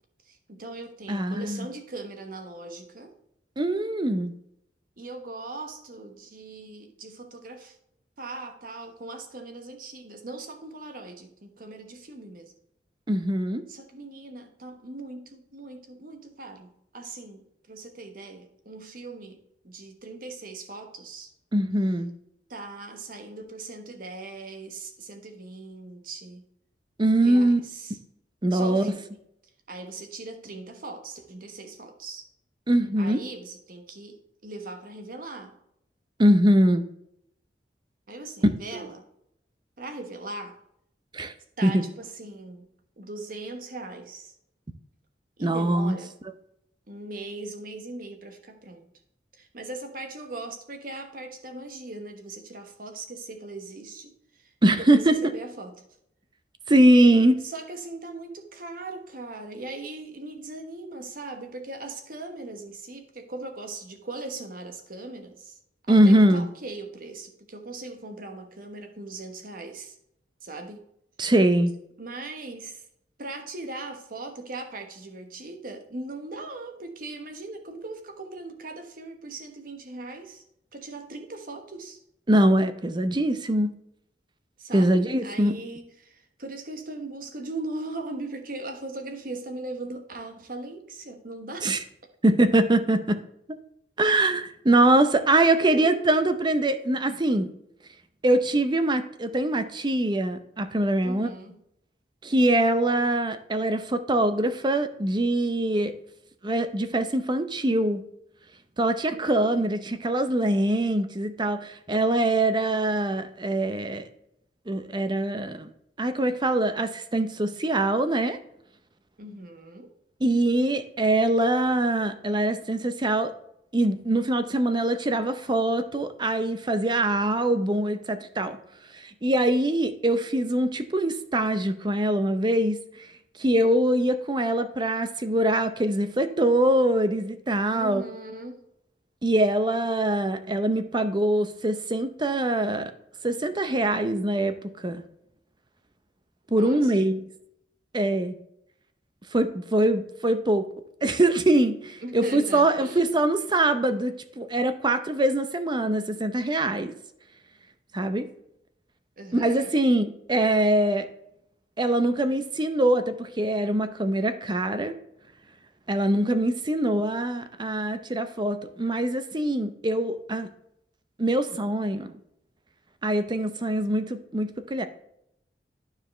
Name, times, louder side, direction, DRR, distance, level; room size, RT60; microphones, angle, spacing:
voice 1, 0.2-3.1 5.0-7.8 8.2-12.5 13.7-21.3 22.5-26.5 27.2-28.0 28.5-29.1 29.7-32.3 33.0-35.5 38.1-39.1 39.8-40.6 41.6-42.7 43.0-44.4 45.4-46.1 46.9-48.9 49.3-55.8 57.4-65.6 65.9-70.0 70.4-70.8 72.0-72.8 73.2-80.4 80.7-82.0 84.6-91.7 95.6-96.1 101.0-101.6 109.2-109.7 119.2-119.9 137.7-138.6 146.5-147.1 152.0-153.0 159.2-159.7, right 2 dB, 55° right, 5 dB, 1.2 m, -39 dB
voice 2, 1.1-1.7 3.6-4.3 13.1-13.6 21.5-22.1 27.0-27.6 28.4-28.9 32.7-33.2 36.2-36.8 41.1-41.3 41.6-41.8 45.4-46.0 54.6-55.2 56.7-57.4 65.9-66.5 71.2-71.7 82.3-83.7 84.7-85.6 91.6-91.8 92.2-93.2 94.0-97.5 98.2-101.3 102.2-105.9 106.4-108.0 108.8-114.1 114.7-115.7 116.0-118.4 120.2-123.3 123.7-128.6 128.9-132.8 133.4-138.0 139.2-142.9 143.2-145.0 146.5-147.2 147.9-148.3 149.3-150.6 151.0-156.9 157.9-158.3 159.3-161.1 161.8-165.0 165.9-170.5 171.2-172.1 173.0-174.8, right 1 dB, 25° right, 10 dB, 0.6 m, -23 dB
12.0 x 4.8 x 3.2 m, 0.76 s
head